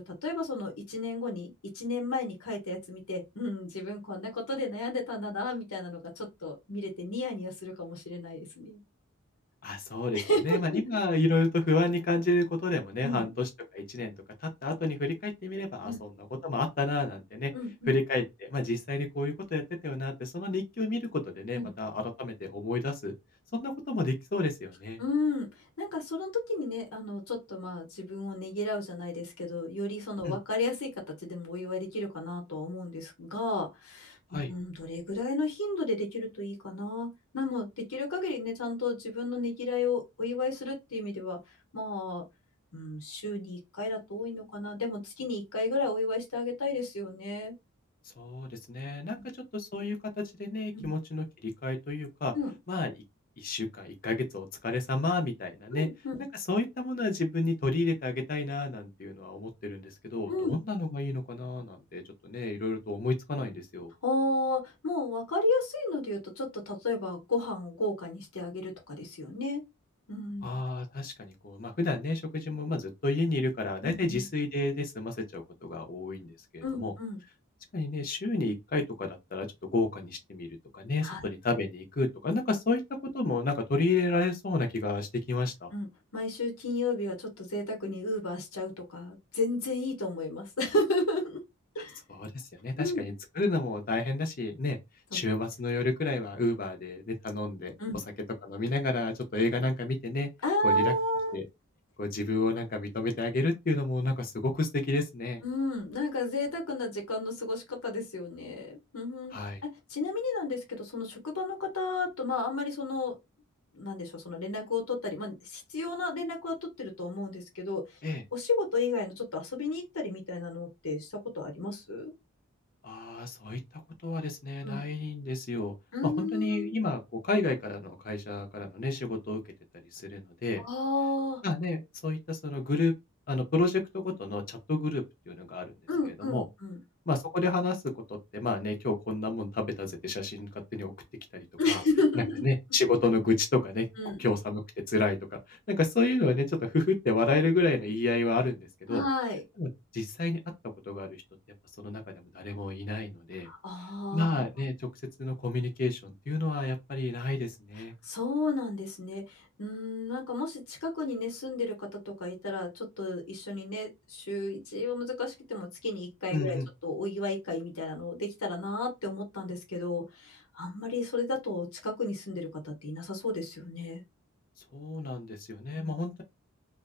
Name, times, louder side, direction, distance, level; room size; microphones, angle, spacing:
voice 1, 0.0-8.8 10.1-10.8 13.0-13.3 15.8-16.0 17.5-17.9 21.5-21.7 25.0-25.5 25.8-30.9 31.2-41.4 41.7-42.2 42.7-47.5 50.7-50.9 52.3-52.5 55.7-56.1 60.3-60.6 64.0-69.6 70.1-70.5 73.8-74.2 76.6-77.2 81.0-81.2 85.7-91.4 91.7-92.0 92.8-93.0 95.1-95.2 97.8-98.0 100.4-101.4 105.4-113.2 113.7-117.9 118.3-122.1 124.6-124.8 125.9-126.7 130.6-131.4 135.9-136.8 141.6-142.4 144.0-144.2 148.9-149.4 153.4-154.4 158.0-174.0 175.7-175.9, left 2 dB, 85° left, 0.9 m, -33 dB
voice 2, 9.6-14.1 14.4-16.1 16.4-17.5 17.9-23.1 23.5-25.0 30.2-30.4 34.3-34.5 48.2-49.2 49.5-50.0 50.4-52.3 52.7-52.9 53.4-55.9 56.5-63.9 70.4-76.9 77.7-80.5 80.7-82.8 83.1-85.7 91.8-94.8 95.1-98.0 98.4-100.3 100.6-100.9 101.3-101.4 102.0-105.4 109.3-109.6 118.0-118.2 122.8-123.6 124.0-125.7 126.2-129.4 129.9-130.6 131.4-132.9 133.3-135.7 136.1-136.4 137.1-137.8 138.1-140.9 141.3-141.8 142.1-143.9 144.2-144.6 144.9-149.0 149.6-150.4 150.9-151.2 151.8-153.5 154.1-154.9 155.2-157.9 166.3-166.7 174.7-176.2, left 3 dB, 40° left, 0.6 m, -30 dB
2.4 x 2.1 x 2.4 m
head